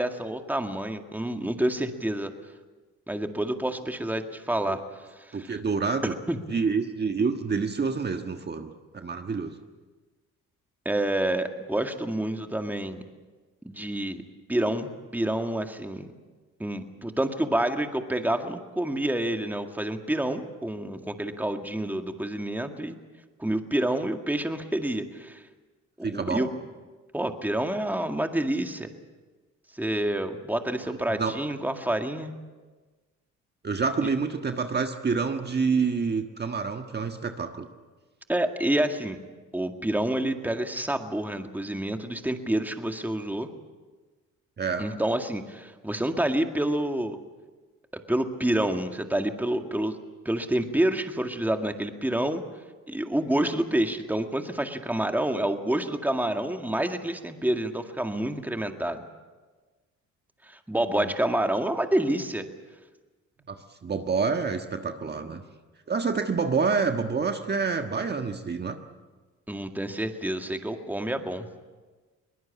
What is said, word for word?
peça ou tamanho, eu não, não tenho certeza, mas depois eu posso pesquisar e te falar. Porque dourado de, de rio, delicioso mesmo no forno, é maravilhoso. É, gosto muito também de pirão, pirão assim, um, portanto que o bagre que eu pegava eu não comia ele, né? Eu fazia um pirão com, com aquele caldinho do, do cozimento e comia o pirão e o peixe eu não queria. Fica bom. E o, pô, pirão é uma delícia. Você bota ali seu pratinho não. com a farinha. Eu já comi muito tempo atrás pirão de camarão, que é um espetáculo. É, e assim, o pirão ele pega esse sabor, né, do cozimento, dos temperos que você usou. É. Então, assim, você não tá ali pelo, pelo pirão, você tá ali pelo, pelo, pelos temperos que foram utilizados naquele pirão e o gosto do peixe. Então, quando você faz de camarão, é o gosto do camarão mais aqueles temperos, então fica muito incrementado. Bobó de camarão é uma delícia. Nossa, bobó é espetacular, né? Eu acho até que bobó é, bobó acho que é baiano isso aí, não é? Não tenho certeza, eu sei que eu como e é bom.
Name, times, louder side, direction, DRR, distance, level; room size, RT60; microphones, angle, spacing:
voice 1, 0.0-2.3 3.1-4.8 5.2-5.6 6.0-6.4 10.9-13.0 13.7-14.2 14.5-16.1 16.6-23.0 23.4-25.4 26.1-26.5 27.1-28.9 29.7-32.3 34.0-34.1 38.3-39.2 39.5-43.5 44.8-47.2 48.1-49.9 50.3-52.4 52.9-59.0 60.4-62.5 69.5-71.5, right 1 dB, 5° right, 5 dB, 2.0 m, -28 dB
voice 2, 5.3-6.1 6.5-9.6 26.0-26.5 30.9-31.3 33.6-37.7 44.6-44.9 61.0-61.1 63.5-63.6 63.8-65.4 65.9-68.8, right 5 dB, 35° right, 5 dB, 1.5 m, -27 dB
23.0 x 20.0 x 8.4 m, 1.3 s
cardioid pair, 90°, 30 cm